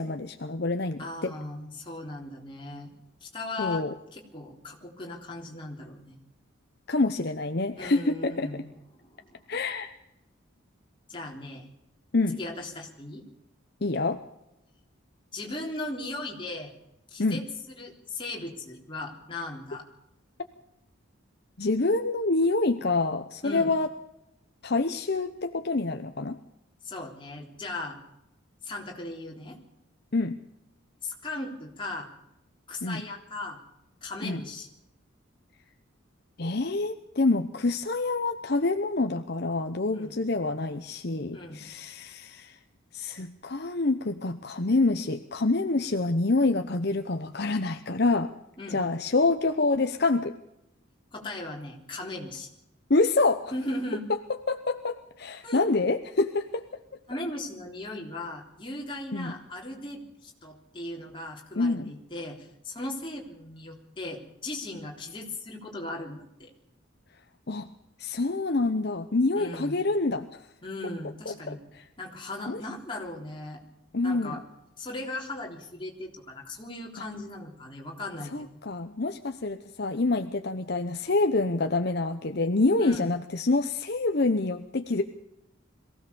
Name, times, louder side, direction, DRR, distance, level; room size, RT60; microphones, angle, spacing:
voice 1, 0.0-1.3 3.6-3.9 6.9-8.5 9.5-9.9 12.1-12.4 13.8-14.2 17.2-17.4 21.6-23.9 24.6-26.4 30.1-30.4 32.8-33.1 34.2-34.4 36.4-42.6 42.9-48.3 48.7-50.3 52.9-53.5 54.5-56.6 59.1-59.3 61.6-61.9 67.5-67.7 68.0-70.3 71.3-71.4 72.5-72.6 73.9-74.4 77.0-77.1 78.3-85.0, left 3 dB, 50° left, 7 dB, 0.9 m, -26 dB
voice 2, 1.0-2.9 3.2-6.2 7.7-9.4 11.1-11.7 12.3-13.2 15.3-16.7 17.1-17.4 17.8-19.8 23.4-23.8 26.8-28.0 28.6-29.6 31.0-32.1 32.7-33.6 34.0-34.7 39.9-40.1 41.3-41.7 48.6-48.8 51.1-52.5 53.5-54.1 55.4-55.6 57.1-66.5 69.4-69.8 70.6-71.6 72.0-73.6 74.0-74.4 74.8-78.6 82.8-83.1, left 2 dB, 25° left, 0 dB, 3.6 m, -38 dB
22.5 x 16.5 x 7.0 m, 0.86 s
head